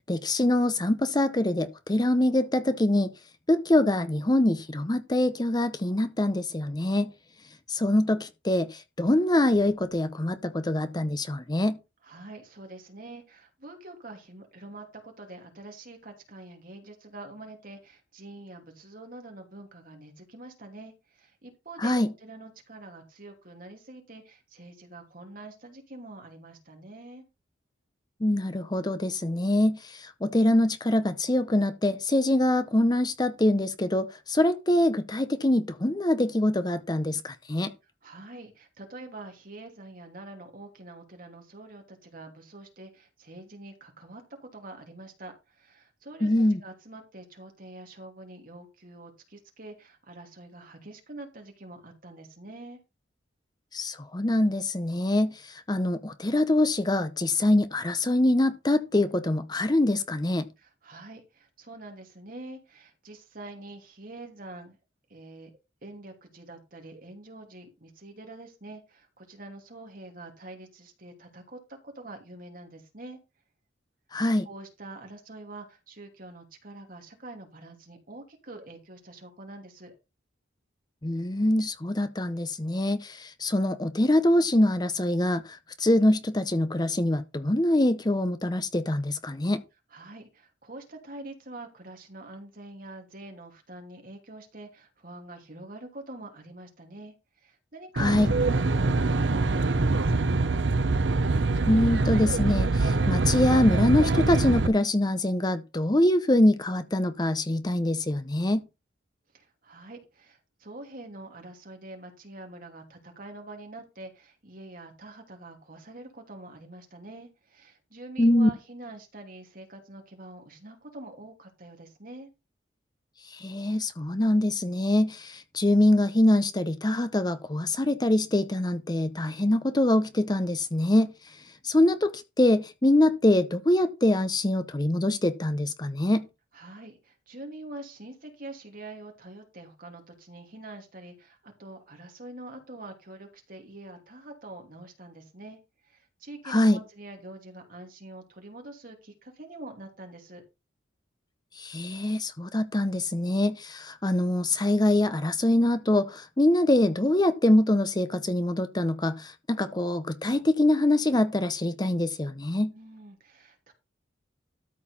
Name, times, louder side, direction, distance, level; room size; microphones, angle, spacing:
voice 1, 0.1-3.1 3.5-7.1 7.7-11.8 21.8-22.1 28.2-37.7 46.2-46.6 53.7-60.5 74.1-74.5 81.0-89.6 98.0-98.3 101.7-108.6 118.2-118.5 123.2-131.4 131.6-136.3 146.5-146.8 151.5-162.7, left 1 dB, 20° left, 0.7 m, -24 dB
voice 2, 12.0-27.2 38.0-46.3 46.6-52.8 60.6-64.8 65.1-65.5 65.8-73.2 74.4-79.9 89.9-100.5 109.3-122.3 136.5-150.4 162.7-163.7, right 2 dB, 45° right, 2.9 m, -45 dB
Aircraft, 98.0-104.7, right 3 dB, 65° right, 0.8 m, -24 dB
13.0 x 4.5 x 5.6 m
head